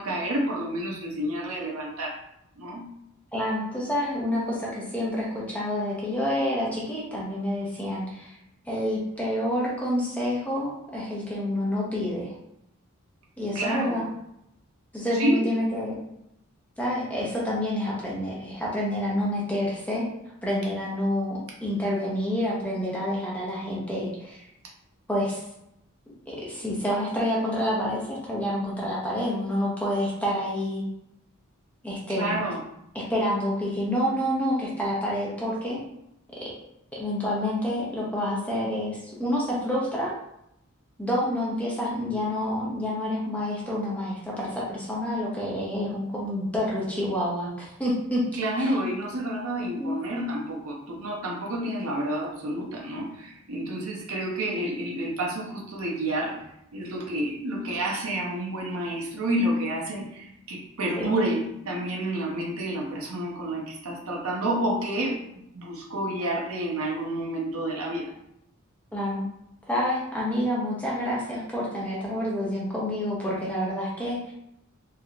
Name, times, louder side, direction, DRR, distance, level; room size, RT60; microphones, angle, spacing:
voice 1, 0.0-2.2 2.6-2.9 13.5-14.0 15.1-15.5 32.1-32.6 48.3-56.4 56.7-65.2 65.5-68.1, right 1 dB, 85° right, -1 dB, 0.8 m, -29 dB
voice 2, 3.3-8.3 8.7-12.3 13.4-14.1 14.9-16.0 16.8-20.1 20.4-24.5 25.1-25.4 26.3-30.8 31.8-32.4 32.9-35.8 36.9-40.1 41.0-48.2 48.6-48.7 49.8-50.0 61.0-61.1 68.9-69.3 69.7-74.3, left 1 dB, 5° left, -5 dB, 0.7 m, -28 dB
3.2 x 2.8 x 2.4 m, 0.81 s
head